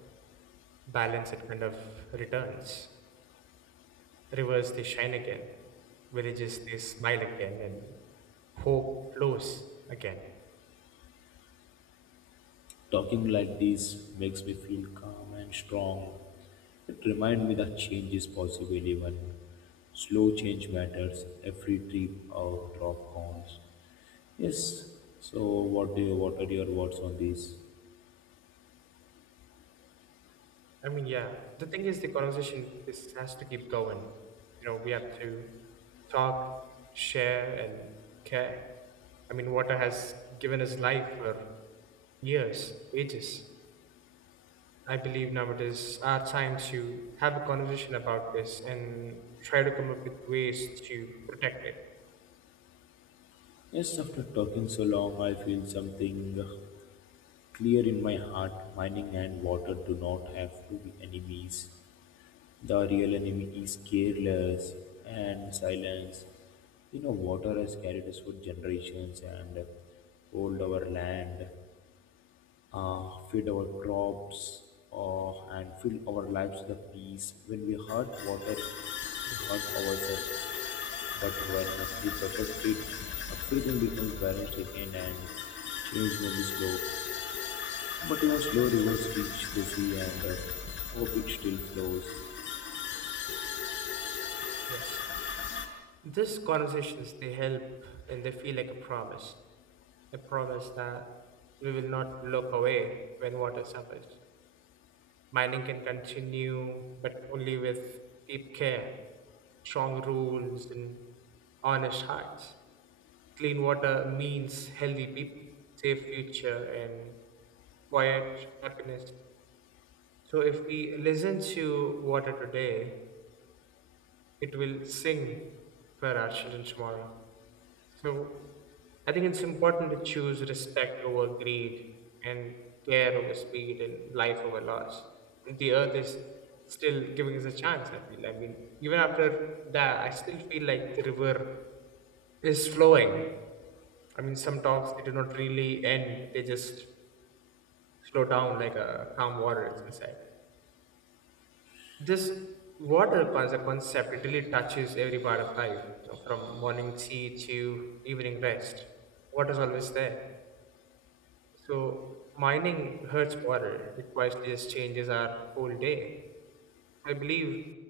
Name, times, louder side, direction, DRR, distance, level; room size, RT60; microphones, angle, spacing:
voice 1, 0.9-2.9 4.3-5.4 6.1-7.8 8.6-8.9 9.1-9.6 9.9-10.2 30.8-34.0 34.6-35.4 36.1-36.4 37.0-37.9 38.3-38.6 39.3-41.4 42.2-43.4 44.9-51.7 94.7-95.0 96.0-99.3 100.1-101.0 101.6-102.9 103.2-104.0 105.3-107.8 108.3-108.9 109.6-111.0 111.6-112.5 113.4-115.3 115.8-117.1 117.9-119.0 120.3-122.9 124.4-125.4 126.0-127.1 128.0-128.3 129.1-131.7 132.2-132.5 132.9-135.0 135.4-136.2 136.8-141.5 142.4-143.2 144.1-146.8 148.1-150.2 152.0-152.3 152.8-158.8 159.3-160.2 161.6-162.0 162.3-166.1 167.0-167.6, right 8 dB, 85° right, 12 dB, 3.6 m, -31 dB
voice 2, 12.9-16.1 17.0-19.2 19.9-21.1 21.4-23.6 24.4-24.8 25.3-27.5 53.7-56.5 57.6-61.6 62.6-64.6 65.0-66.1 66.9-69.6 70.3-71.4 72.7-74.6 74.9-78.6 79.3-80.2 81.2-82.7 83.5-85.3 85.9-86.8 88.0-90.4 90.9-92.0, left 9 dB, 85° left, 6 dB, 2.8 m, -32 dB
sound 1, 77.9-95.7, left 8 dB, 70° left, 6.4 m, -37 dB
29.5 x 29.0 x 5.3 m, 1.3 s
cardioid pair, 90°, 20 cm